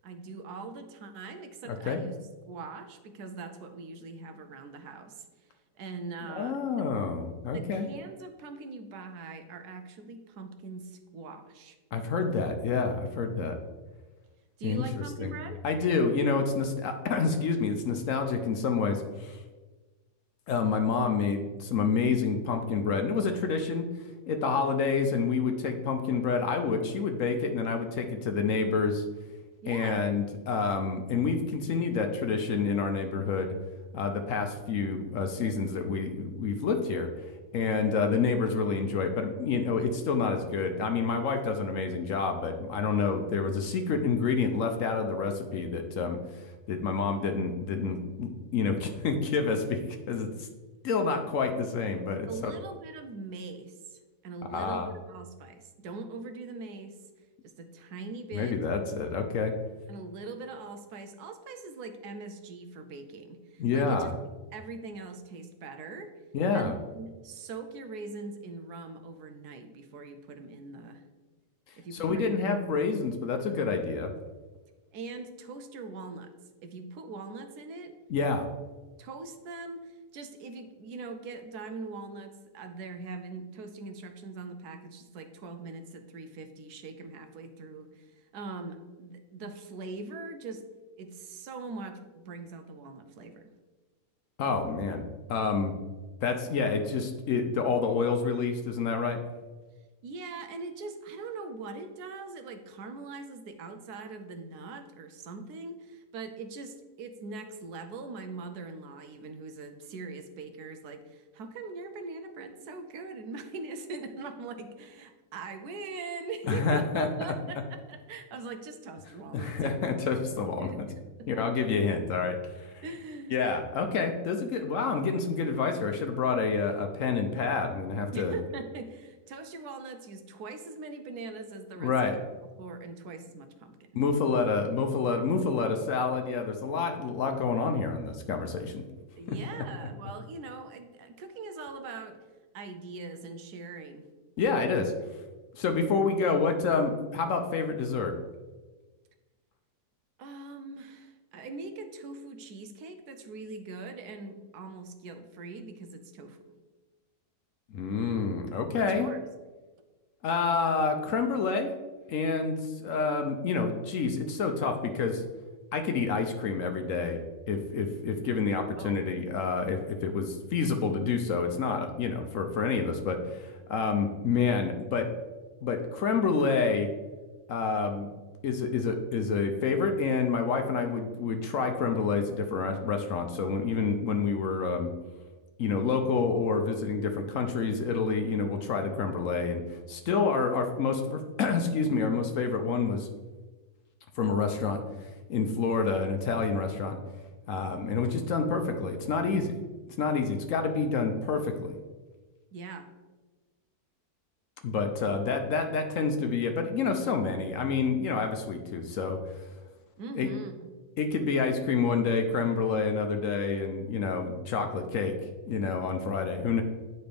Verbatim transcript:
I do all the time, except okay. I use squash because that's what we usually have around the house. And uh, oh, okay. the cans of pumpkin you buy are actually pumpkin squash. I've heard that. Yeah, I've heard that. Do you like pumpkin bread? I do. You know, it's nostal- excuse me. It's nostalgic in some ways. Uh, my mom made some amazing pumpkin bread, and it was a tradition at the holidays. And we would take pumpkin bread. I would. She would bake it, and then I would take it to the neighbors. Yeah. And um, and we've continued that tradition in our neighborhood. Uh, the past few uh, seasons that we we've lived here, and uh, the neighbors really enjoy it. But you know, it's still not as good. I mean, my wife does an amazing job, but I don't know. There was a secret ingredient left out of the recipe that um, that my mom didn't didn't you know give us because it's still not quite the same. But it's a little so, bit of mace and a little uh, bit of allspice. Don't overdo the mace. Just a tiny bit. Maybe that's it. Okay. And a little bit of allspice. Allspice is like M S G for baking. Yeah. Like everything else tastes better. Yeah. And soak your raisins in rum overnight before you put them in the. If you so we didn't have raisins, but that's a good idea. And toast your walnuts. If you put walnuts in it. Yeah. Toast them. Just if you, you know, get diamond walnuts, uh, they're having toasting instructions on the package. It's like twelve minutes at three fifty, shake them halfway through. Um, th- the flavor just, it's so much brings out the walnut flavor. Oh man. Um, that's, yeah, it just, it, the, all the oil's released, isn't that right? Yeah, and it just, I don't know what it does. It like caramelizes the outside of the nut or something. But it just, it's next level. My mother-in-law, even, who's a serious baker, is like, how come your banana bread's so good and mine isn't? And I'm like, I win. I was like, just toast the walnuts. Toast the walnuts. Here, I'll give you a hint, all right? Yeah, okay. That's a good, wow, I'm getting some good advice here. I should have brought a, a pen and pad. I'm going to have to... Toast your walnuts, use twice as many bananas as the rest right. of the before, and twice as much pumpkin. Muffaletta, muffaletta, muffaletta salad. Yeah, there's a lot, a lot going on here in this conversation. Yeah, well, you know, cooking is all about ideas and sharing. Yeah, it is. So before we go, what? Um, how about favorite dessert? Um, I make a tofu cheesecake that's really good and almost guilt-free because it's tofu. Mmm, okay. What's yours? Uh, creme brulee. And, um, you know, geez, it's so tough because I could eat ice cream every day if if, if given the opportunity, uh, if, if it was feasible to do so. It's not, you know, for, for any of us. But, um, man, but but creme brulee um, is, a, is, a, is a favorite. And my wife and I would, would try creme brulees at different restaurants. So when, even when we were... Um, you know, local or visiting different countries, Italy, you know, we'll try the creme brulee. And still our, our most, excuse me, our most favorite one was from a restaurant in Florida, an Italian restaurant. Um, and it was just done perfectly. It's not easy. It's not easy. It's got to be done perfectly. Yeah. But uh, that, that, that tends to be it. But, you know, so many. I mean, you know, I have a sweet tooth, so mm-hmm. it, It could be ice cream one day, creme brulee another day, and, you know, chocolate cake, you know, on Friday. Who,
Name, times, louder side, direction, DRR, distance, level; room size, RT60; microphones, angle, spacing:
voice 1, 0.0-2.2 2.5-5.2 5.7-6.6 7.5-11.8 14.6-15.6 29.6-30.0 52.3-56.9 57.4-58.6 59.9-64.1 64.5-66.1 66.5-71.0 71.8-72.3 74.9-76.3 76.6-77.9 79.0-90.6 91.0-93.5 100.0-119.9 120.6-120.8 121.2-121.7 122.8-123.4 128.1-131.9 132.6-134.0 139.2-142.2 142.5-144.0 150.2-156.4 158.8-159.3 168.8-169.1 202.5-202.9 210.0-210.7, right 3 dB, 85° right, 8 dB, 1.2 m, -42 dB
voice 2, 1.7-2.0 6.3-7.9 11.9-13.5 14.6-15.3 15.6-19.4 20.5-23.9 24.3-29.0 29.7-33.5 33.9-37.1 37.5-49.8 50.1-50.5 50.8-52.5 54.5-54.9 58.3-59.5 63.6-64.1 66.3-66.7 71.9-74.1 78.1-78.5 94.4-95.0 95.3-95.8 96.2-99.2 116.5-117.1 119.3-120.7 121.3-122.8 123.3-128.4 131.8-132.2 133.9-138.8 139.3-139.4 144.4-144.9 145.5-148.1 157.7-159.1 160.2-161.7 162.1-165.2 165.7-167.2 167.5-175.1 175.6-176.9 177.5-178.1 178.4-184.9 185.6-189.6 189.9-193.1 194.2-194.8 195.3-197.0 197.5-199.6 199.9-201.8 204.6-209.2 210.1-210.3 211.0-215.2 215.4-216.6, left 5 dB, 65° left, 6 dB, 0.9 m, -28 dB
9.2 x 4.3 x 3.4 m, 1.2 s
omnidirectional pair, 1.6 m